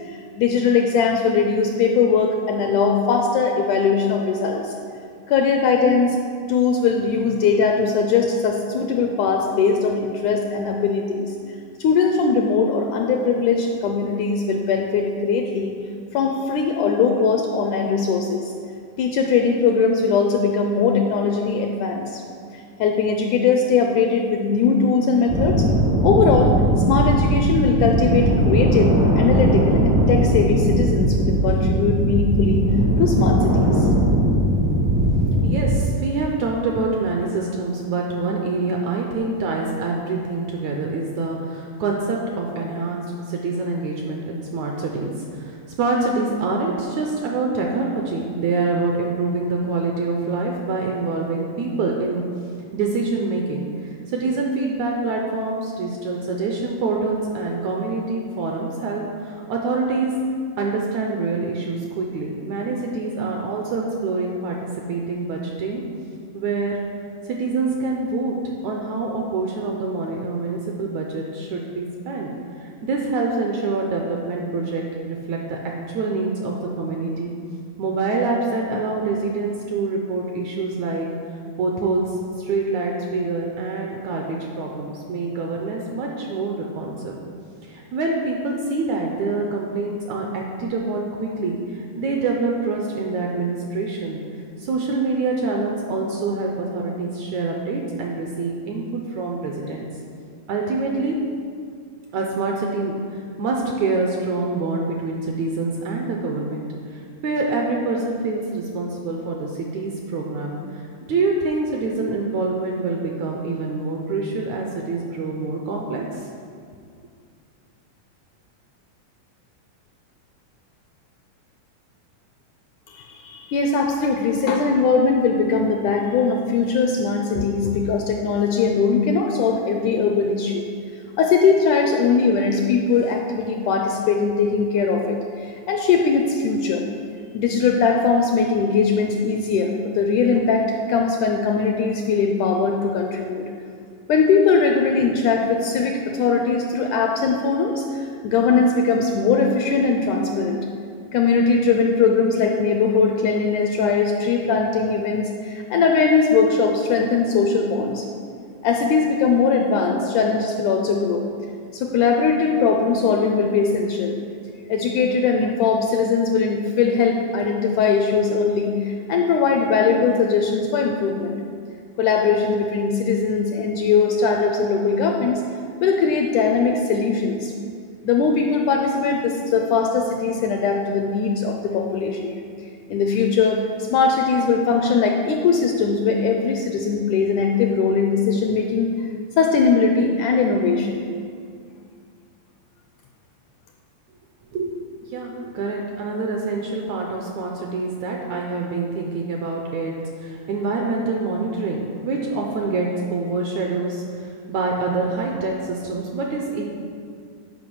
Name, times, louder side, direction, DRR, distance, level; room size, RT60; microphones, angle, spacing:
voice 1, 0.1-4.7 5.3-6.2 6.5-11.4 11.8-15.8 16.1-18.4 19.0-22.2 22.5-25.7 26.0-26.6 26.9-32.7 33.0-33.9 122.9-130.6 131.2-136.9 137.3-143.4 144.1-150.6 151.1-158.1 158.6-161.3 161.7-164.2 164.7-171.3 172.0-175.4 175.8-177.5 178.1-182.4 182.9-183.6 183.9-188.9 189.4-191.0, left 5 dB, 85° left, 3 dB, 1.8 m, -20 dB
sound 1, 25.3-35.8, equal, 20° right, 0.5 m, -19 dB
voice 2, 34.7-35.1 35.4-52.2 52.7-60.1 60.6-64.6 64.9-65.8 66.3-66.8 67.3-68.4 68.6-72.3 72.6-75.6 75.9-77.3 77.8-81.1 81.6-82.1 82.4-87.2 87.6-94.2 94.6-99.9 100.5-101.1 102.1-116.3 194.5-194.8 195.0-206.6, right 3 dB, 75° right, 0 dB, 1.7 m, -26 dB
9.4 x 5.0 x 6.2 m, 2.2 s
omnidirectional pair, 4.0 m